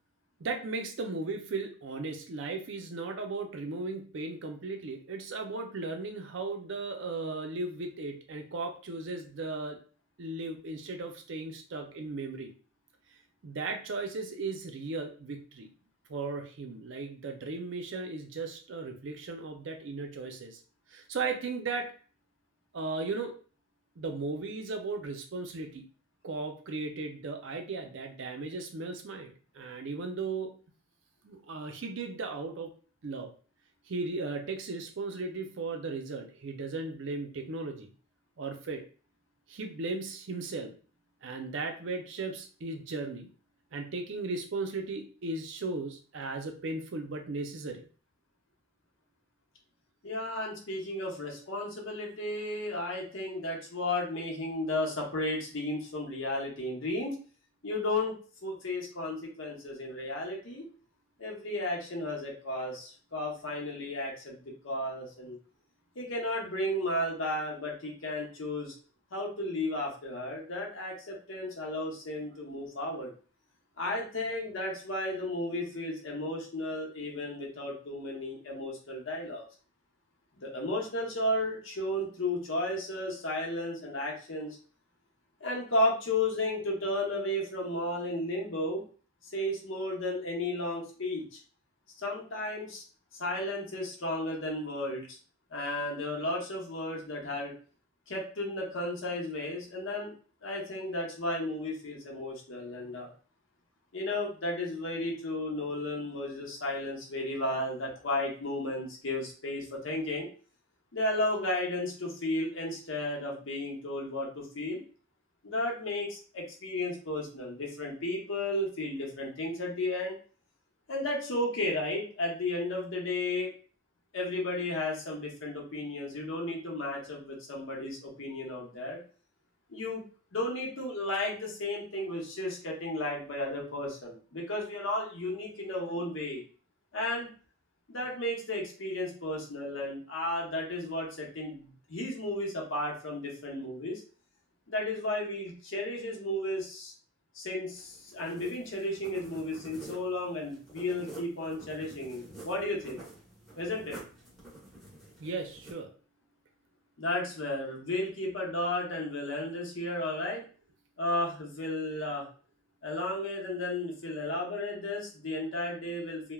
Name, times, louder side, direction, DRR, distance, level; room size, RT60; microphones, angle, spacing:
voice 1, 0.4-9.8 10.2-12.5 13.4-15.7 16.1-20.6 20.9-21.9 22.7-23.3 24.0-25.8 26.2-30.5 31.2-32.7 33.0-33.3 33.9-37.9 38.4-38.8 39.5-40.7 41.2-43.3 43.7-47.9 155.2-155.9, right 3 dB, 60° right, 5 dB, 0.5 m, -36 dB
voice 2, 50.0-57.1 57.6-60.7 61.2-64.4 64.6-65.4 66.0-68.7 69.1-73.1 73.8-79.4 80.4-84.6 85.4-88.8 89.2-91.4 92.0-92.8 93.2-95.2 95.5-97.5 98.1-100.1 100.4-103.1 103.9-110.3 110.9-114.8 115.4-120.2 120.9-123.5 124.1-129.0 129.7-130.1 130.3-136.4 136.9-137.3 137.9-144.0 144.7-146.9 147.3-153.0 153.6-154.0 157.0-160.4 161.0-162.2 162.8-166.3, left 1 dB, 65° left, -1 dB, 0.8 m, -33 dB
sound 1, 147.7-155.7, right 2 dB, ahead, 0.9 m, -49 dB
3.1 x 2.1 x 2.2 m, 0.40 s
head